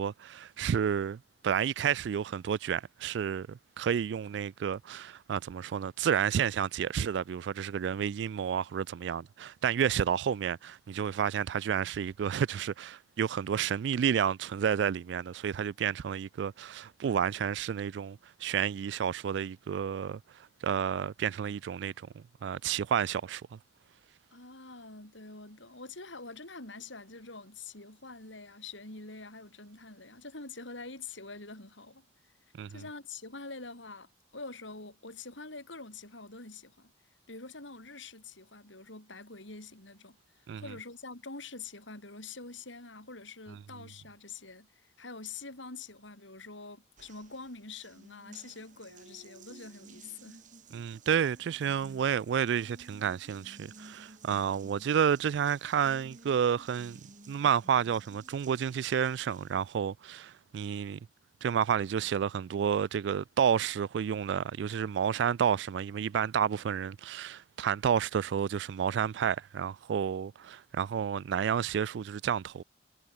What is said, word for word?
是本来一开始有很多卷是可以用那个啊、呃、怎么说呢自然现象解释的，比如说这是个人为阴谋啊或者怎么样的，但越写到后面你就会发现它居然是一个就是有很多神秘力量存在在里面的，所以它就变成了一个不完全是那种悬疑小说的一个呃变成了一种那种呃奇幻小说了。啊，对，我懂。我其实还我真的还蛮喜欢这种奇幻类啊、悬疑类啊，还有侦探类啊，就他们结合在一起，我也觉得很好玩。就嗯哼。像奇幻类的话，我有时候我我奇幻类各种奇幻我都很喜欢，比如说像那种日式奇幻，比如说《百鬼夜行》那种，或者嗯哼。说像中式奇幻，比如说修仙啊，或者是道士啊这些，还有西方奇幻，比如说什么光明神啊、吸血鬼啊这些，我都觉得很有意思。嗯，对，这些我也我也对这些挺感兴趣。啊、我记得之前还看一个很漫画叫什么《中国惊奇先生》，然后你这个漫画里就写了很多这个道士会用的，尤其是茅山道士嘛，因为一般大部分人谈道士的时候就是茅山派，然后然后南洋邪术就是降头。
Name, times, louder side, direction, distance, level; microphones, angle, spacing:
voice 1, 0.0-20.2 20.6-23.6 32.6-32.8 40.5-40.6 50.7-57.0 57.3-61.0 61.4-72.6, right 8 dB, 65° right, 0.3 m, -30 dB
voice 2, 24.3-32.0 32.7-36.9 37.3-40.2 40.6-50.4, left 3 dB, 85° left, 6.7 m, -45 dB
Water tap faucet, 47.0-59.8, right 3 dB, 40° right, 4.3 m, -54 dB
head